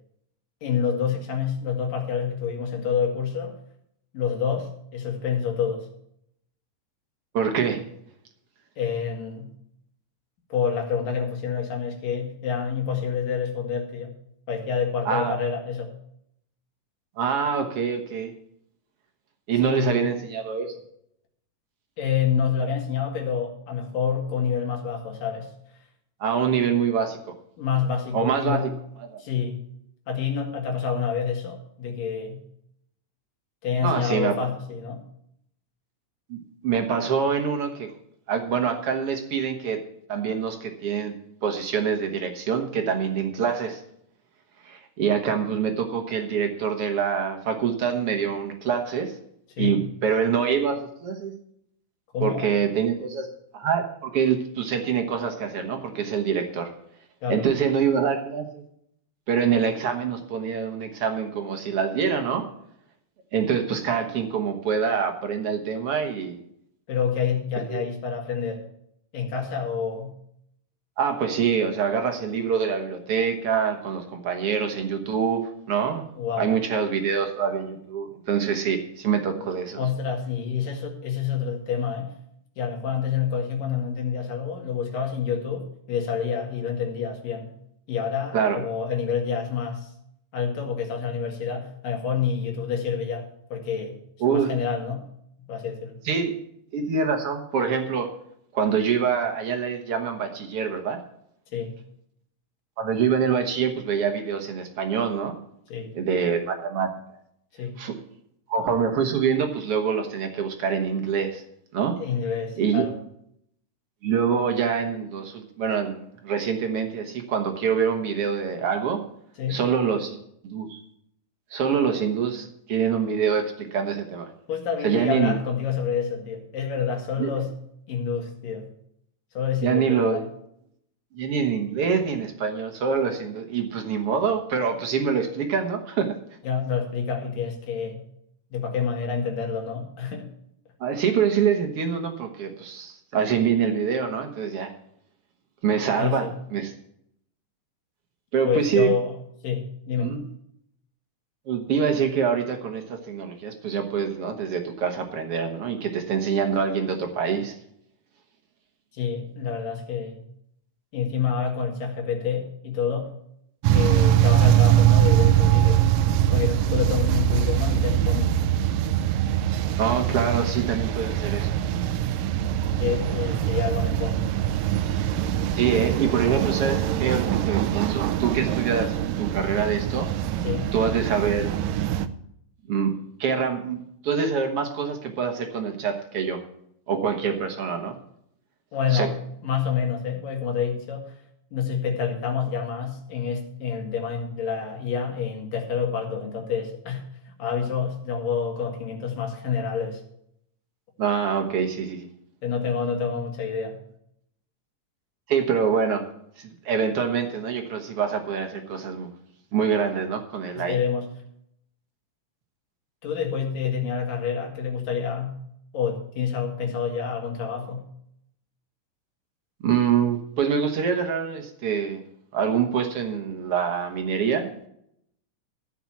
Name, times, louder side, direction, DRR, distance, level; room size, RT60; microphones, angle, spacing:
voice 1, 0.6-3.6 4.1-5.9 8.8-9.5 10.5-14.2 14.5-15.9 19.6-20.0 22.0-25.5 27.6-28.7 29.2-29.6 30.1-32.4 33.6-35.1 49.6-49.8 52.1-52.5 57.2-57.5 66.9-68.6 69.1-70.2 76.2-76.5 79.8-82.1 82.6-87.5 87.9-89.9 90.3-94.0 94.3-95.1 95.5-96.0 101.5-101.8 105.7-106.0 107.6-107.8 112.0-113.0 119.4-119.6 124.5-127.5 127.9-128.7 129.4-130.3 136.4-138.0 138.5-140.3 146.0-146.4 148.4-149.2 149.4-150.2 158.9-160.2 160.9-163.1 163.7-165.9 166.3-168.4 172.8-174.2 180.4-180.7 188.7-189.1 189.4-191.2 191.5-200.0 202.4-203.8 210.6-211.1 213.0-215.4 215.7-217.9, left 7 dB, 80° left, 2 dB, 3.5 m, -28 dB
voice 2, 7.3-7.8 15.1-15.4 17.2-18.3 19.5-20.8 26.2-27.2 28.1-28.7 29.1-29.2 33.8-34.4 36.3-37.9 38.3-39.8 40.1-41.1 41.4-43.8 44.6-49.1 49.6-51.3 52.2-56.7 57.3-58.6 59.3-62.5 63.3-66.4 67.7-67.8 71.0-76.0 76.4-79.8 88.3-88.6 94.2-94.5 96.1-96.4 96.7-98.1 98.5-101.0 102.8-105.4 105.9-107.0 107.8-108.0 108.5-111.4 111.7-112.0 112.6-112.9 114.0-119.0 119.5-120.2 120.4-120.8 121.5-124.3 124.8-125.4 127.2-127.3 129.6-130.3 131.1-136.2 140.8-144.7 145.6-146.7 148.3-148.9 150.0-150.2 151.5-157.6 169.8-171.5 175.6-180.1 180.7-181.5 182.7-182.9 183.2-183.8 184.0-186.4 186.9-188.0 188.9-189.1 201.0-202.1 205.3-206.0 206.4-209.1 209.5-210.8 219.6-222.0 222.3-224.5, right 7 dB, 55° right, 5 dB, 1.8 m, -25 dB
sound 1, 163.6-182.1, right 11 dB, 90° right, 2.3 m, -22 dB
14.5 x 5.9 x 7.2 m, 0.72 s
omnidirectional pair, 3.8 m